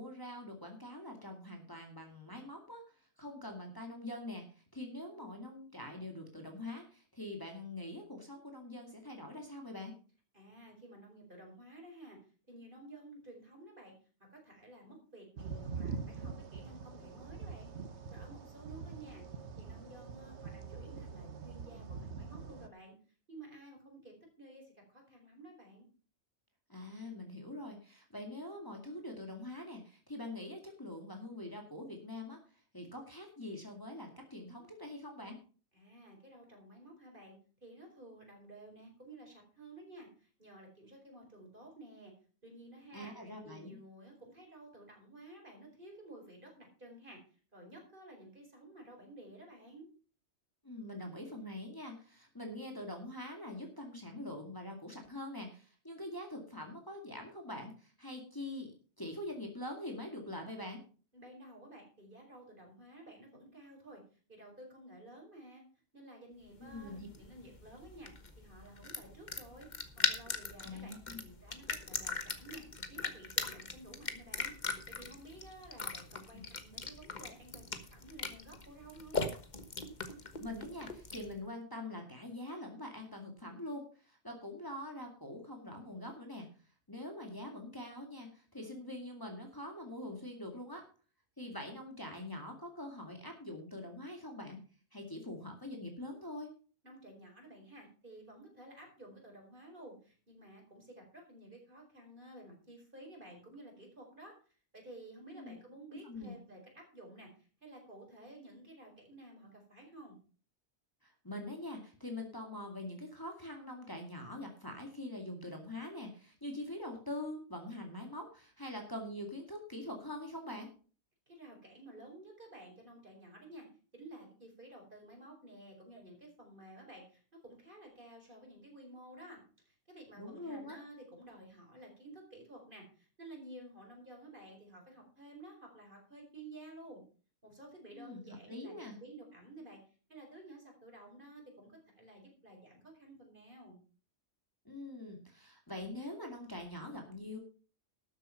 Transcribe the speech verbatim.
mua rau được quảng cáo là trồng hoàn toàn bằng máy móc á, không cần bàn tay nông dân nè, thì nếu mọi nông trại đều được tự động hóa thì bạn nghĩ cuộc sống của nông dân sẽ thay đổi ra sao vậy bạn? À, khi mà nông nghiệp tự động hóa đó ha, thì nhiều nông dân truyền thống đó bạn, họ có thể là mất việc nè, hoặc là phải học cái kỹ năng công nghệ mới đó bạn. Rồi ở một số nước đó nha, thì nông dân á, họ đang chuyển thành là chuyên gia vận hành máy móc luôn rồi bạn. Nhưng mà ai mà không kịp thích nghi sẽ gặp khó khăn lắm đó bạn. À, mình hiểu rồi. Vậy nếu mọi thứ đều tự động hóa nè, thì bạn nghĩ á, chất lượng và hương vị rau củ Việt Nam á, thì có khác gì so với là cách truyền thống trước đây hay không bạn? À, cái rau trồng máy móc hả bạn? Thì nó thường là đồng đều nè, cũng như là sạch hơn đó nha. Nhờ là kiểm soát cái môi trường tốt nè. Tuy nhiên đó ha, À, ra thì vậy. nhiều người á cũng thấy rau tự động hóa bạn, nó thiếu cái mùi vị đất đặc trưng ha. Rồi nhất á là những cái giống mà rau bản địa đó bạn. Ừm, mình đồng ý phần này á nha. Mình nghe tự động hóa là giúp tăng sản lượng và rau củ sạch hơn nè. Nhưng cái giá thực phẩm nó có giảm không bạn? Hay chi chỉ có doanh nghiệp lớn thì mới được lợi vậy bạn? Ban đầu á bạn thì giá rau tự động hóa bạn nó vẫn cao thôi, vì đầu tư công nghệ lớn mà. Nên là doanh nghiệp Ừm, á, mình hiểu. những doanh nghiệp lớn á nha, thì họ là hưởng lợi trước rồi. Còn về lâu về dài đó bạn, thì giá nó có thể là giảm nha, khiến cho thị trường lại không đủ mạnh nha bạn. Vậy thì không biết á, là bạn còn quan tâm đến cái vấn đề an toàn thực phẩm hay là nguồn gốc của rau không? Mình á nha, thì mình quan tâm là cả giá lẫn và an toàn thực phẩm luôn. Và cũng lo rau củ không rõ nguồn gốc nữa nè. Nếu mà giá vẫn cao á nha, thì sinh viên như mình nó khó mà mua thường xuyên được luôn á. Thì vậy nông trại nhỏ có cơ hội áp dụng tự động hóa hay không bạn? Hay chỉ phù hợp với doanh nghiệp lớn thôi? Nông trại nhỏ đó bạn ha, thì vẫn có thể là áp dụng cái tự động hóa luôn, nhưng mà cũng sẽ gặp rất là nhiều cái khó khăn á, về mặt chi phí này bạn, cũng như là kỹ thuật đó. Vậy thì không biết là Ừm, bạn có muốn biết công nhận. thêm về cách áp dụng nè, hay là cụ thể những cái rào cản nào mà họ gặp phải không? Mình á nha, thì mình tò mò về những cái khó khăn nông trại nhỏ gặp phải khi là dùng tự động hóa nè, như chi phí đầu tư, vận hành máy móc hay là cần nhiều kiến thức kỹ thuật hơn hay không bạn? Cái rào cản mà lớn nhất các bạn cho nông trại nhỏ đó nha, chính là cái chi phí đầu tư máy móc nè, cũng như là những cái phần mềm á bạn, nó cũng khá là cao so với những cái quy mô đó. Cái việc mà Đúng vận luôn hành á. á, thì cũng đòi hỏi là kiến thức kỹ thuật nè, nên là nhiều hộ nông dân á bạn thì họ phải học thêm đó, hoặc là họ thuê chuyên gia luôn. Một số thiết bị Ừm, đơn hợp giản như lý là nè. cảm biến độ ẩm này bạn, hay là tưới nhỏ giọt tự động đó thì cũng có thể là giúp là giảm khó khăn phần nào. Ừm, vậy nếu mà nông trại nhỏ gặp nhiều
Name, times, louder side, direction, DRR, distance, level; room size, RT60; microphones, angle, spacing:
voice 1, 0.0-2.9 3.2-4.4 4.7-9.9 26.7-32.4 32.7-35.4 42.9-43.8 50.6-58.7 59.0-60.8 66.6-67.1 70.6-71.2 76.3-76.4 80.2-86.5 86.9-90.8 91.4-94.6 94.9-96.5 105.3-105.5 106.0-106.3 111.0-120.7 130.2-130.8 137.9-139.0 144.7-147.4, left 1 dB, 20° left, 2 dB, 2.3 m, -44 dB
voice 2, 10.3-12.2 12.5-13.9 14.3-17.7 18.1-19.2 19.6-22.9 23.3-25.9 35.7-42.1 42.4-43.1 43.4-47.2 47.5-49.9 61.1-64.0 64.3-65.6 65.9-69.7 70.0-70.9 71.2-72.6 72.9-74.5 74.9-79.2 96.8-104.3 104.7-110.2 121.3-123.7 123.9-137.0 137.4-139.8 140.1-143.8, right 1 dB, 50° right, 1 dB, 4.8 m, -53 dB
sound 1, 15.4-22.7, right 5 dB, 75° right, 1.4 m, -44 dB
sound 2, 66.5-81.4, left 4 dB, 40° left, 1.4 m, -40 dB
13.0 x 7.7 x 5.7 m, 0.39 s
omnidirectional pair, 1.2 m